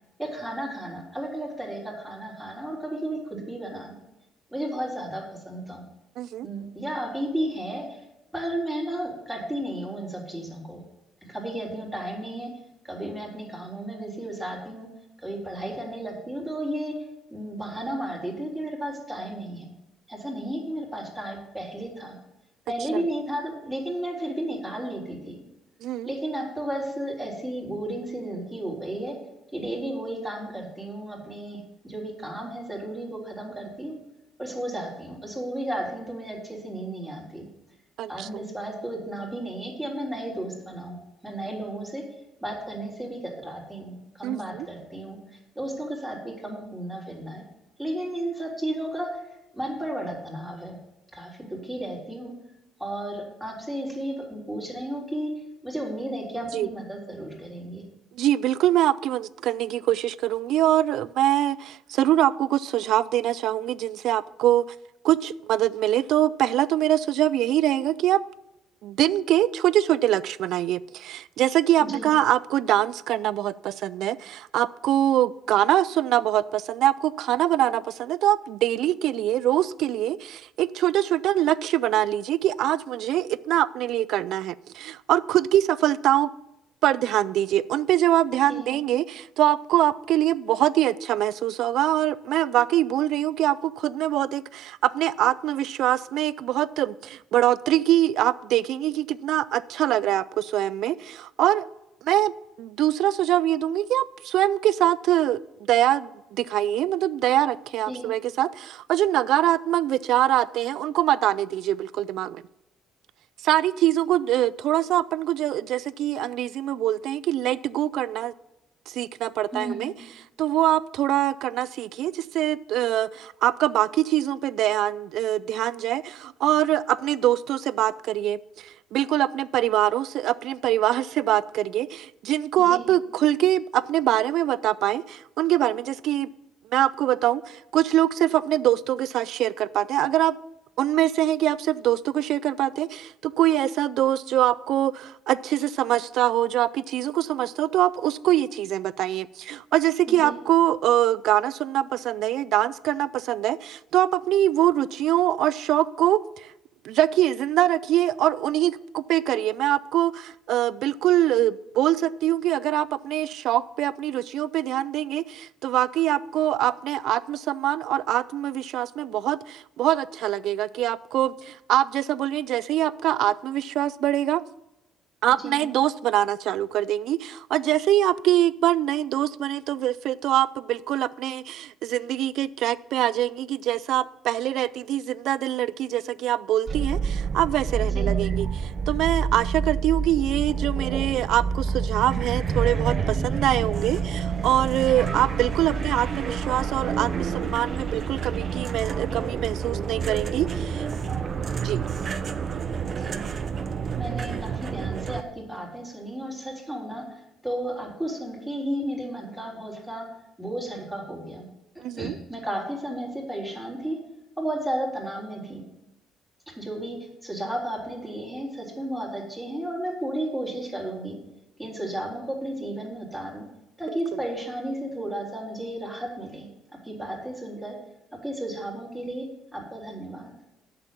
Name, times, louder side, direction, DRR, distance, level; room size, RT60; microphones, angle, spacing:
voice 1, 0.2-4.0 4.5-5.8 6.4-8.0 8.3-10.8 11.2-12.5 12.8-14.9 15.2-16.9 17.3-19.7 20.1-22.2 22.7-25.4 26.0-29.2 29.5-34.0 34.4-37.5 38.1-41.0 41.2-42.0 42.4-45.2 45.6-47.4 47.8-49.1 49.5-50.8 51.1-52.3 52.8-55.3 55.6-57.8 71.8-72.1 88.5-88.7 107.9-108.1 119.5-119.8 132.7-132.9 150.1-150.4 175.4-175.6 187.9-188.1 202.8-203.2 204.0-210.1 210.4-211.5 212.0-214.0 214.4-215.6 216.6-217.0 217.2-221.2 221.6-223.5 223.8-226.5 226.8-227.8 228.2-229.3 229.5-230.3, right 1 dB, 5° right, -3 dB, 3.5 m, -33 dB
voice 2, 6.2-6.5 22.9-23.0 25.8-26.1 38.0-38.4 44.2-44.7 56.4-56.7 58.2-64.6 65.0-68.2 68.8-86.3 86.8-101.7 102.0-102.3 102.6-105.4 105.7-112.4 113.4-118.3 118.9-119.9 120.4-136.3 136.7-140.4 140.8-156.5 156.8-174.4 175.2-200.9 201.6-201.8 211.8-212.1 224.1-224.2, right 12 dB, 75° right, 19 dB, 0.3 m, -23 dB
sound 1, 186.7-205.2, right 6 dB, 45° right, 0.6 m, -28 dB
8.1 x 6.8 x 7.2 m, 0.92 s
cardioid pair, 105°, 0 cm